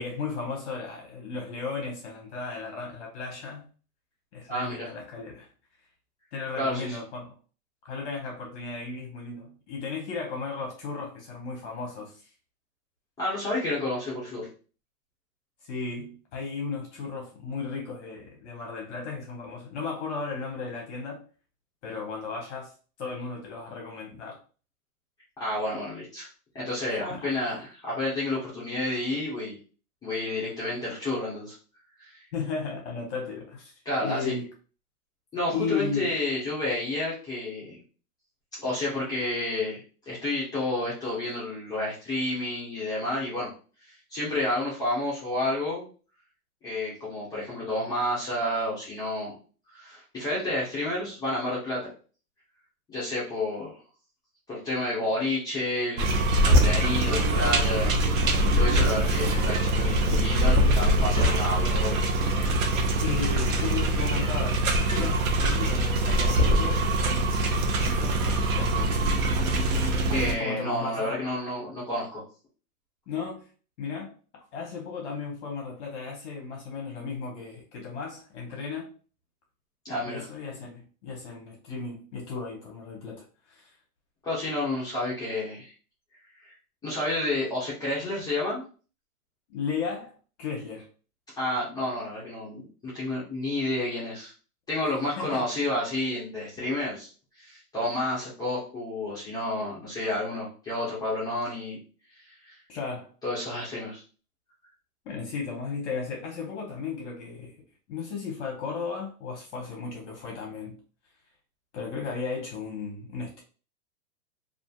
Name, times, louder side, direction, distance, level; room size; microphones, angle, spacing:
voice 1, 0.0-3.7 4.3-5.5 6.3-7.3 7.8-12.3 15.6-21.2 21.8-22.7 23.0-24.4 27.1-27.6 32.3-33.7 34.0-34.5 35.5-36.1 63.0-68.2 68.5-69.0 70.4-71.2 73.1-73.5 73.8-78.9 80.0-83.7 89.5-90.1 90.4-90.9 94.8-95.5 102.7-103.1 105.0-107.6 107.9-110.8 111.7-113.4, left 5 dB, 50° left, 0.9 m, -35 dB
voice 2, 4.5-4.9 6.6-7.0 13.2-14.5 25.4-26.3 26.5-29.6 30.0-31.6 32.0-32.2 33.8-34.3 35.3-37.8 38.6-39.8 40.1-43.5 43.9-45.8 46.6-49.4 49.7-51.9 52.9-53.7 54.5-57.9 58.2-62.0 70.1-72.2 79.8-80.3 84.2-85.7 86.4-86.5 86.8-88.6 91.4-94.3 94.7-97.1 97.4-101.8 102.1-102.6 103.2-104.0, left 1 dB, 10° left, 0.6 m, -30 dB
sound 1, 56.0-70.3, right 1 dB, 60° right, 0.8 m, -23 dB
2.5 x 2.5 x 2.3 m
hypercardioid pair, 135°, 46 cm